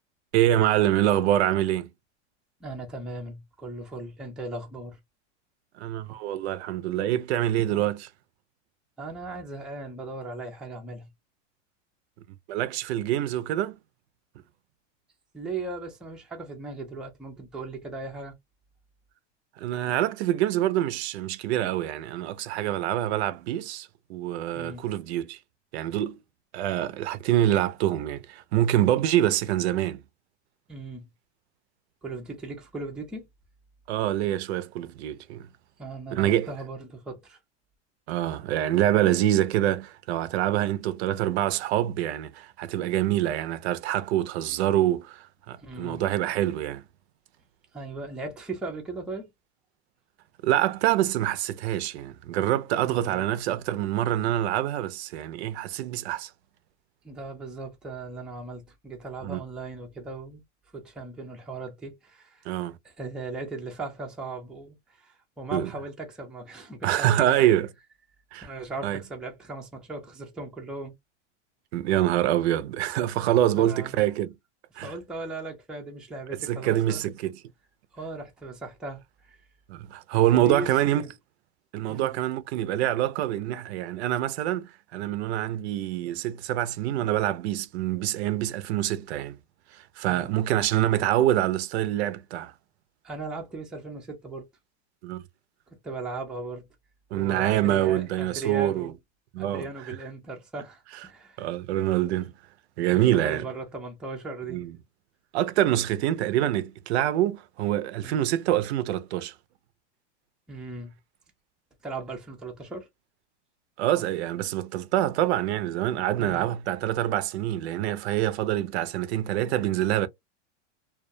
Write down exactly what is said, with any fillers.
ايه يا معلم، ايه الاخبار؟ عامل ايه؟ انا تمام كله فل. انت ايه الاخبار؟ انا هو والله الحمد لله. ايه بتعمل ايه دلوقتي؟ انا قاعد زهقان بدور على اي حاجه اعملها. مالكش في الجيمز وكده؟ ليا بس ما فيش حاجه في دماغي دلوقتي. ممكن تقول لي كده اي حاجه؟ انا علاقتي في الجيمز برضو مش مش كبيره قوي يعني. انا اقصى حاجه بلعبها بلعب بيس امم وكول اوف ديوتي، يعني دول آه الحاجتين اللي لعبتهم يعني. ممكن بابجي بس كان زمان. امم كول اوف ديوتي، ليك في كول اوف ديوتي؟ اه ليا شويه في كول اوف ديوتي يعني. انا انا جي لعبتها برضه فتره. اه يعني لعبه لذيذه كده، لو هتلعبها انت وثلاثة اربعة صحاب يعني هتبقى جميله، يعني هتعرفوا تضحكوا وتهزروا. آه، الموضوع امم هيبقى حلو يعني. ايوه، لعبت فيفا قبل كده طيب؟ لعبتها بس ما حسيتهاش يعني. جربت اضغط على نفسي اكتر من مرة ان انا العبها، بس يعني ايه، حسيت بيس احسن. ده بالظبط اللي انا عملته، جيت العبها مم. اونلاين وكده وفوت شامبيون والحوارات دي. اه. آه، لقيت الدفاع فيها صعب و... ومهما حاولت اكسب ما ما كنتش عارف اكسب. ايوه. مش عارف ايوه. اكسب، لعبت خمس ماتشات خسرتهم كلهم. يا نهار ابيض. فخلاص قلت كفايه كده. فقلت اه لا لا كفايه، دي مش لعبتي السكه دي خلاص مش بقى. سكتي. اه رحت مسحتها. هو الموضوع كمان فبيس. يمكن الموضوع كمان ممكن يبقى ليه علاقه بان إح- يعني انا مثلا، انا من وانا عندي ست سبع سنين وانا بلعب بيس، من بيس ايام بيس ألفين وستة يعني. مم. فممكن عشان انا متعود على الستايل اللعب بتاعها. انا لعبت بيس ألفين وستة برضه، آه. كنت بلعبها برضه. والنعامه وادريا والديناصور و... ادريانو اه. ادريانو بالانتر صح. آه، رونالدينو جميلة واللي يعني. بره تمنتاشر دي. مم. أكتر نسختين تقريبا ات- اتلعبوا هو ألفين وستة و2013. امم تلعب ب ألفين وتلتاشر؟ اه زي يعني، بس بطلتها طبعا يعني. زمان قعدنا امم نلعبها بتاع تلاتة اربعة سنين، لأن هي- فهي فضلت بتاع سنتين ثلاثة بينزل لها بقى.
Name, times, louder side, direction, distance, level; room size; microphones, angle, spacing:
voice 1, 0.3-1.9 5.8-8.1 12.5-13.8 19.6-25.4 25.7-26.2 26.5-30.0 33.9-35.5 36.1-36.5 38.1-46.8 50.4-56.3 59.2-59.4 62.5-62.8 65.5-65.7 66.8-67.7 68.3-68.5 68.8-69.0 71.7-74.3 74.8-74.9 76.5-77.3 79.7-81.1 81.7-89.4 89.7-92.5 95.0-95.2 97.1-98.9 99.3-99.7 101.4-102.3 102.8-103.4 104.5-104.7 105.3-109.3 113.8-120.1, right 13 dB, 65° right, 0.5 m, -25 dB
voice 2, 2.6-5.0 9.0-11.1 15.3-18.3 24.5-24.9 30.7-31.0 32.0-33.3 35.8-37.4 45.6-46.0 47.7-49.3 52.7-53.2 57.0-60.4 60.7-62.5 62.8-67.3 68.4-70.9 73.6-74.0 74.8-77.0 77.9-79.4 80.4-80.7 81.0-81.1 81.9-82.2 90.1-90.3 93.0-94.5 95.8-96.7 97.1-98.9 99.4-101.5 102.9-104.6 108.0-108.2 110.5-110.9 111.8-112.9 116.2-116.5, right 3 dB, ahead, 0.4 m, -38 dB
2.3 x 2.1 x 2.6 m
supercardioid pair, 135°, 36 cm